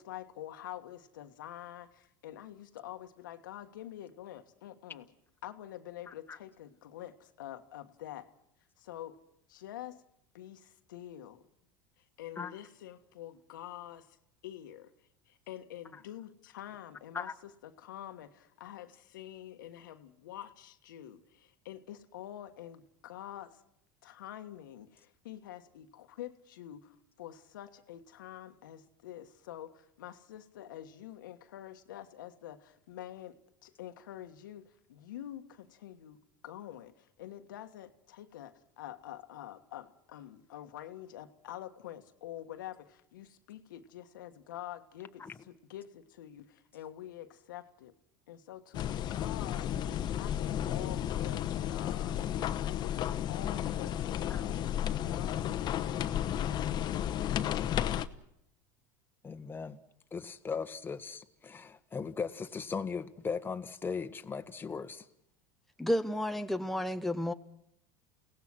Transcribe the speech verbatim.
like or how it's designed. And I used to always be like, God, give me a glimpse. Mm-mm. I wouldn't have been able to take a glimpse of, of that. So just be still and listen for God's ear. And in due time, and my sister Carmen, I have seen and have watched you. And it's all in God's timing. He has equipped you for such a time as this. So my sister, as you encouraged us, as the man encouraged you, you continue going. And it doesn't take a a, a, a, a, um, a range of eloquence or whatever. You speak it just as God give it to, gives it to you, and we accept it. And so to God, I give all Amen. Good stuff, sis. And we've got Sister Sonia back on the stage. Mike, it's yours. Good morning, good morning, good morning.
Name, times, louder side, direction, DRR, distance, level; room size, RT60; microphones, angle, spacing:
voice 1, 0.0-5.1 5.4-8.3 8.8-9.2 9.5-10.0 10.3-11.5 12.2-14.2 14.4-14.9 15.3-23.6 24.0-47.9 48.3-52.2 52.6-57.3, left 12 dB, 90° left, 7 dB, 1.6 m, -47 dB
voice 2, 6.1-6.4 12.4-12.6 17.1-17.3 45.2-45.3 54.3-54.4 59.2-59.8 60.1-65.1, left 5 dB, 20° left, 8 dB, 1.5 m, -38 dB
sound 1, 48.7-58.1, left 10 dB, 45° left, 1.2 m, -33 dB
voice 3, 65.8-67.3, left 1 dB, ahead, 6 dB, 1.1 m, -31 dB
30.0 x 17.5 x 6.2 m, 0.76 s
supercardioid pair, 100°, 10 cm